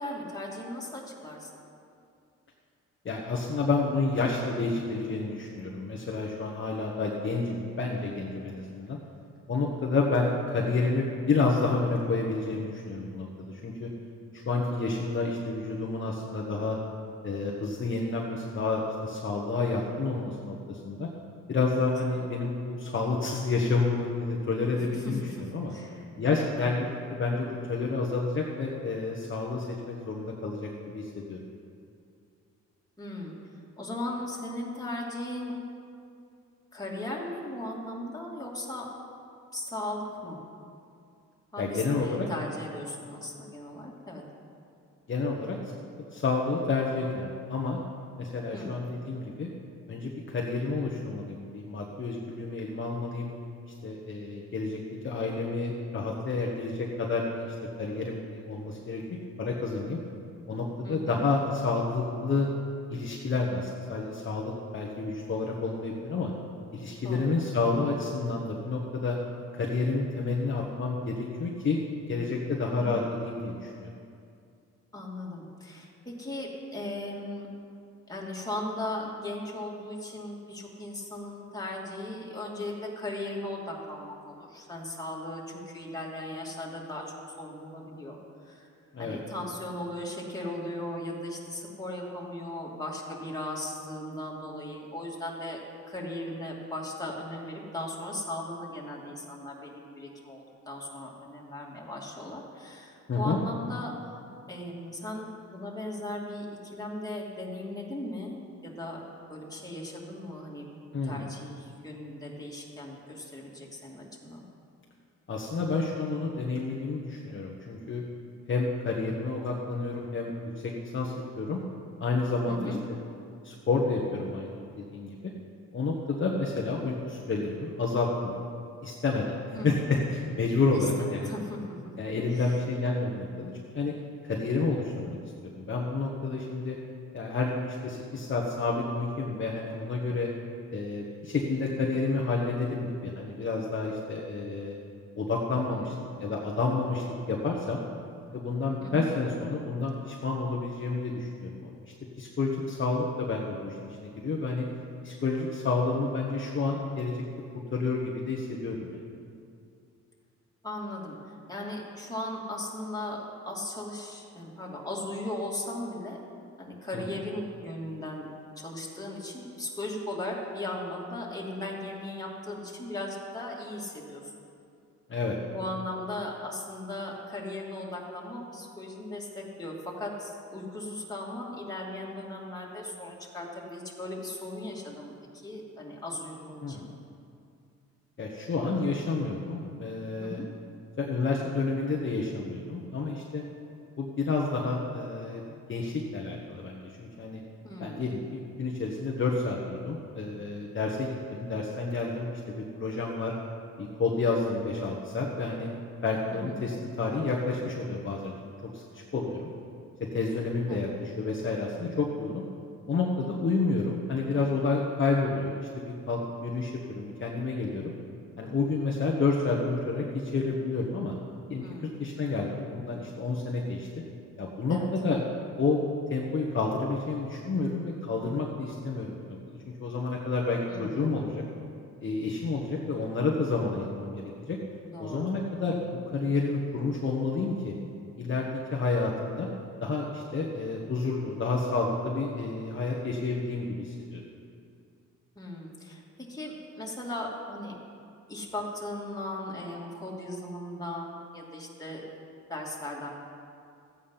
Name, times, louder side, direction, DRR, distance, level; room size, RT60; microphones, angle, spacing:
voice 1, 0.0-1.5 10.7-10.8 24.9-25.4 25.7-26.0 26.6-26.9 33.0-33.3 33.8-35.5 36.7-38.9 39.5-40.4 41.5-44.2 48.5-48.8 60.8-61.2 67.0-67.2 72.7-73.0 74.9-77.5 78.1-88.2 88.4-88.7 89.0-95.6 95.9-103.9 104.5-109.0 109.3-110.7 111.0-114.4 122.5-122.8 129.5-129.9 130.7-131.6 132.3-132.6 145.7-146.0 148.8-149.1 160.6-163.2 163.5-166.2 166.6-168.3 168.6-174.3 175.5-185.1 185.4-186.9 190.2-190.5 197.6-198.1 206.3-206.6 210.7-210.8 221.6-221.9 224.7-224.9 230.7-231.1 234.8-235.3 245.3-247.8 248.3-252.0 252.5-253.1, left 1 dB, 10° left, -3 dB, 2.6 m, -37 dB
voice 2, 3.0-9.0 9.5-13.9 14.3-16.8 17.2-21.1 21.5-25.7 26.2-31.4 41.6-42.3 45.1-45.6 46.1-47.8 48.2-49.5 49.9-53.3 53.8-60.0 60.5-62.5 62.9-66.3 66.7-69.2 69.5-71.8 72.1-73.9 88.9-89.2 103.1-103.4 110.9-111.3 115.3-118.0 118.5-120.3 120.6-121.6 122.0-122.8 123.4-125.3 125.7-128.3 128.8-131.3 132.0-133.9 134.2-135.2 135.5-136.8 137.1-140.3 140.7-144.7 145.2-147.8 148.3-151.7 152.2-154.6 155.0-157.2 157.7-159.0 166.9-167.0 175.1-175.4 186.6-186.8 188.2-190.4 191.0-193.4 194.0-195.4 195.7-197.4 197.8-203.3 203.8-205.7 206.0-208.3 208.7-209.5 210.1-212.4 212.9-217.9 218.4-221.1 221.5-221.6 222.0-223.9 224.4-225.2 225.6-225.8 226.1-229.2 229.8-231.4 232.0-234.6 235.0-235.9 236.1-237.7 238.2-239.5 239.8-244.2, left 3 dB, 40° left, -2 dB, 1.3 m, -30 dB
14.5 x 8.7 x 5.7 m, 2.4 s
cardioid pair, 90°, 30 cm